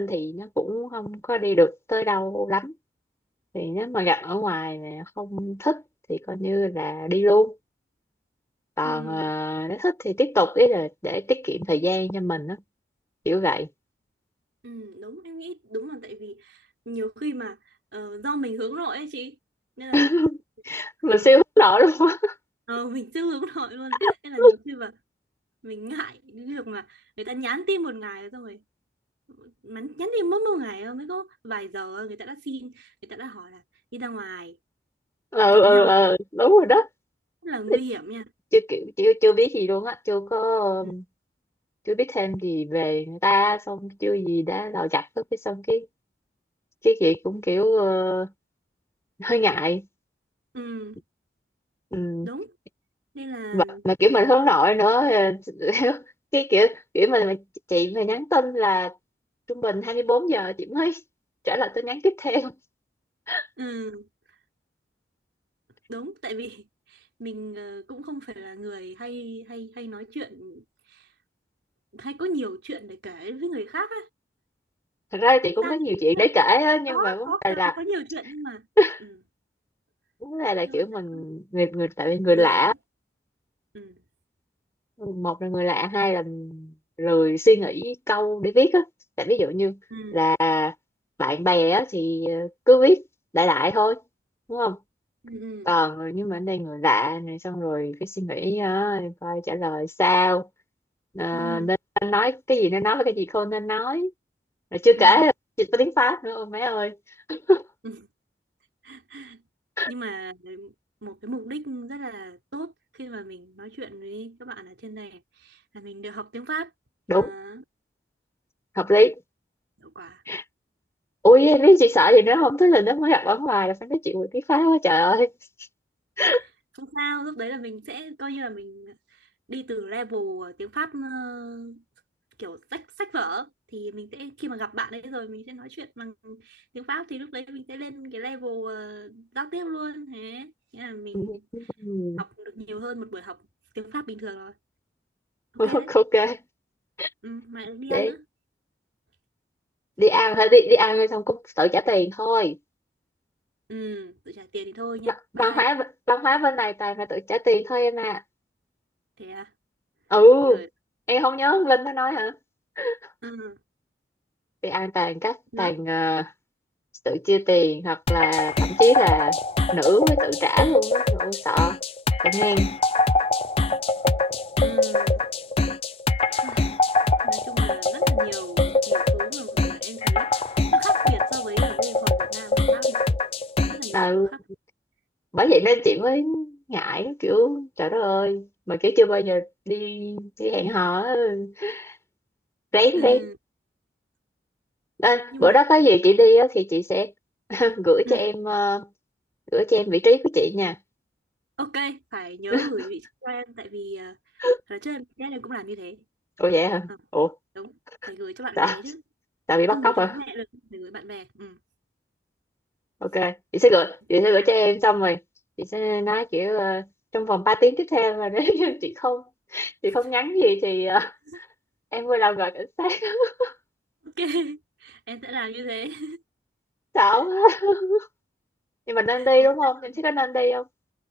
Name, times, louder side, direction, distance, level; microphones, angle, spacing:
voice 1, 0.0-2.7 3.5-5.8 6.1-7.5 8.8-12.6 13.2-13.7 19.9-20.4 20.6-22.3 24.0-24.5 35.3-36.9 37.7-37.8 38.5-41.0 41.9-45.9 46.8-48.3 49.2-49.9 51.9-52.3 53.5-56.0 56.3-57.4 57.7-58.9 59.5-61.0 61.4-62.5 63.3-63.5 75.1-77.7 78.8-79.0 80.2-82.7 85.0-88.9 89.2-89.8 90.1-90.7 91.2-93.0 93.3-94.0 94.5-94.8 95.7-100.5 101.1-104.1 104.7-105.3 105.6-106.9 107.3-107.6 109.8-109.9 117.1-117.3 118.8-119.2 120.3-120.4 121.2-125.3 126.2-126.4 141.1-142.2 145.6-146.4 147.0-147.1 147.9-148.1 150.0-152.6 155.1-158.2 160.1-160.6 161.1-162.4 162.8-163.0 164.6-166.3 167.0-169.4 169.7-171.8 172.2-172.8 183.9-184.3 185.3-191.9 192.7-193.2 195.0-197.1 197.5-198.9 199.5-200.8 202.5-202.7 204.4-204.6 206.4-207.3 208.6-208.8 209.5-210.1 213.0-215.2 215.6-219.3 219.5-221.1 221.9-223.5 226.9-228.1 228.9-230.7, left 1 dB, 15° left, 4.7 m, -21 dB
voice 2, 8.8-9.3 14.6-17.6 17.9-19.4 19.8-20.1 21.1-21.4 22.7-24.9 25.6-28.6 29.4-33.6 33.9-34.6 35.4-35.9 37.4-38.3 40.8-40.9 50.5-51.0 52.2-52.5 53.1-53.8 63.6-64.1 65.9-70.6 70.9-71.0 71.9-74.1 75.6-75.7 76.1-76.3 76.9-78.7 79.0-79.2 80.6-80.9 81.1-81.3 82.3-82.8 83.7-84.0 89.9-90.2 95.2-95.7 101.3-101.8 105.0-105.3 107.8-108.1 108.8-109.4 109.9-110.7 111.0-116.7 117.1-117.6 119.8-120.2 126.8-129.0 129.5-131.8 132.4-141.5 142.2-143.4 143.8-144.6 145.5-145.9 147.2-148.2 153.7-155.6 159.2-159.5 160.5-160.7 163.2-163.6 165.5-165.8 174.6-175.3 176.4-176.8 177.2-183.1 183.6-184.4 193.0-193.4 195.3-195.6 198.1-198.3 201.6-204.2 204.7-206.1 206.9-207.0 207.6-207.7 208.0-209.0 209.7-210.5 210.7-211.6 214.4-214.5 219.9-220.0 224.0-226.2 229.4-229.5, right 2 dB, 75° right, 3.9 m, -33 dB
sound 1, 168.1-184.0, left 3 dB, 30° left, 0.5 m, -23 dB
head